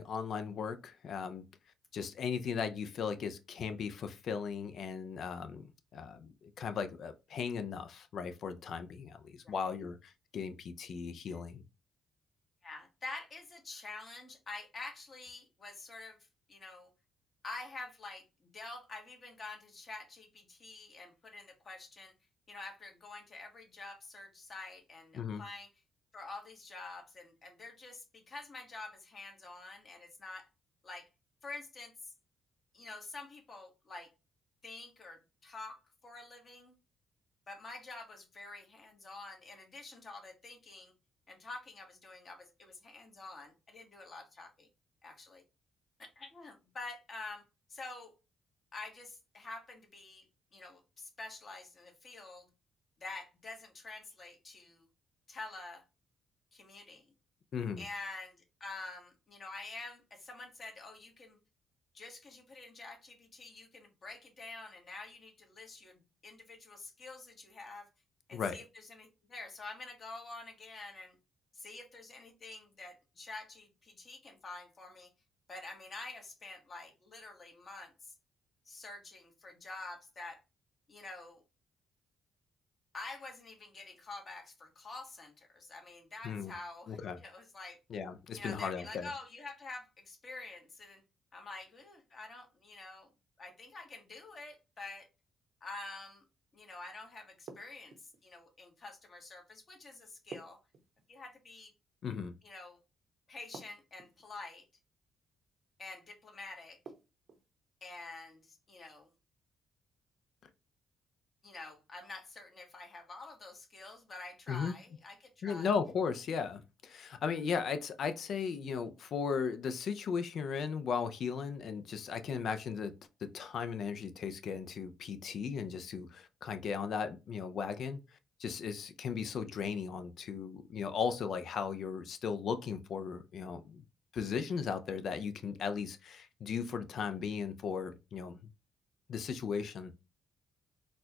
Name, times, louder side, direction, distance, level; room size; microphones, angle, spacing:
voice 1, 0.0-1.5 1.9-5.6 5.9-11.6 25.1-25.4 57.5-57.8 68.3-68.6 86.2-86.5 86.9-87.2 87.9-89.1 102.0-102.3 114.5-114.8 115.4-122.9 123.2-128.0 128.4-133.8 134.1-138.4 139.1-140.0, left 6 dB, 65° left, 0.4 m, -37 dB
voice 2, 12.6-16.2 16.5-16.9 17.4-18.2 18.5-22.1 22.5-25.7 26.1-30.5 30.8-31.1 31.4-32.1 32.7-34.1 34.6-36.8 37.5-40.9 41.3-44.7 45.0-45.4 46.0-47.4 47.7-48.1 48.7-50.3 50.5-52.5 53.0-54.9 55.3-55.8 56.5-57.1 57.8-61.4 61.9-67.9 68.3-71.2 71.5-75.1 75.5-78.1 78.6-80.4 80.9-81.4 82.9-87.8 88.4-91.0 91.3-93.1 93.4-95.1 95.6-96.2 96.5-100.6 101.1-101.7 102.4-102.8 103.3-104.6 105.8-106.8 107.8-109.1 111.4-115.7, left 3 dB, 40° left, 1.1 m, -47 dB
sound 1, 97.5-98.2 100.3-101.3 103.5-104.3 106.8-107.5, right 4 dB, 55° right, 0.7 m, -50 dB
4.1 x 2.3 x 2.8 m
cardioid pair, 90°, 0 cm